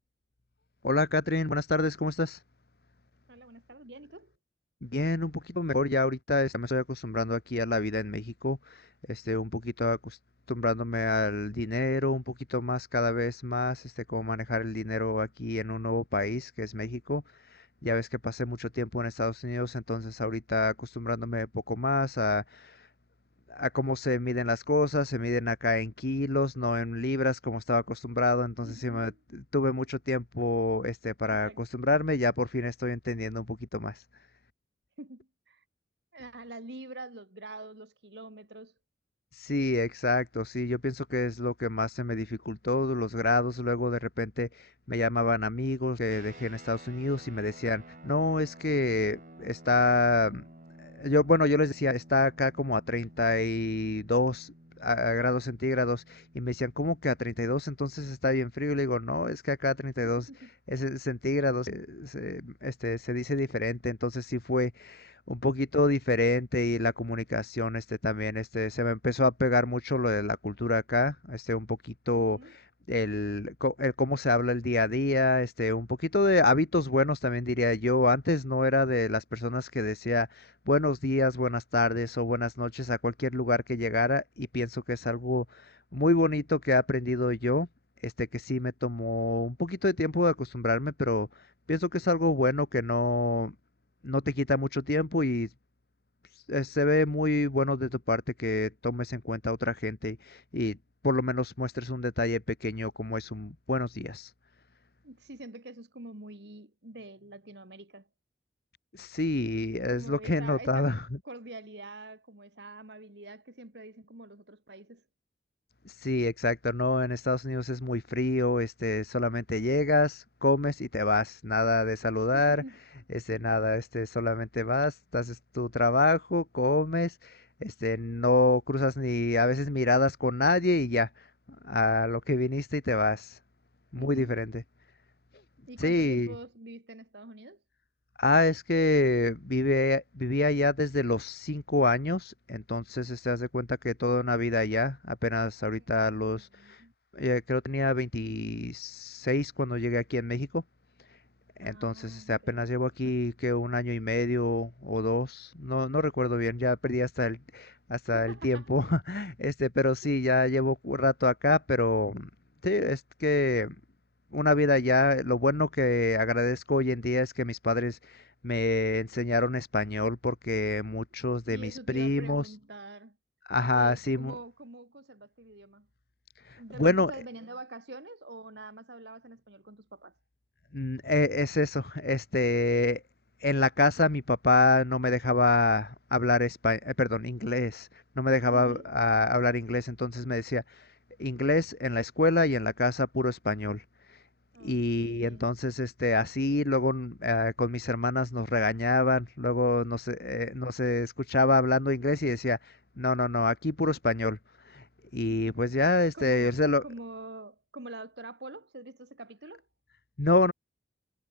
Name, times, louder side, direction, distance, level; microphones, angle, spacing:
voice 1, 0.8-2.4 4.8-10.2 10.5-17.2 17.5-22.9 23.5-29.1 29.5-34.0 39.3-50.4 50.8-54.5 54.8-60.3 60.7-87.7 88.0-91.3 91.7-93.5 94.0-95.5 96.3-100.8 101.0-104.3 108.9-111.0 115.9-122.6 123.1-131.3 131.6-133.4 133.9-134.6 135.8-136.3 138.2-146.8 147.1-150.6 151.6-162.3 162.6-163.7 164.3-172.4 173.5-174.3 176.4-177.1 180.7-183.0 183.4-187.9 188.2-190.9 191.2-193.8 194.1-194.2 194.6-204.4 204.7-204.8 205.1-206.8 210.2-210.5, left 2 dB, 55° left, 1.1 m, -27 dB
voice 2, 3.3-4.3 28.6-29.2 31.3-31.6 35.0-35.6 36.1-38.7 60.0-60.5 72.1-72.6 105.0-108.1 109.9-110.9 111.2-115.0 122.3-122.8 134.0-134.4 135.7-137.6 143.1-143.2 145.8-146.9 151.6-152.7 158.1-158.7 160.0-160.1 171.5-173.2 173.7-175.9 176.6-180.1 188.5-188.9 194.5-195.5 205.3-206.6 206.8-209.6, right 2 dB, 75° right, 3.3 m, -45 dB
sound 1, 46.1-57.8, right 1 dB, 45° right, 3.1 m, -52 dB
head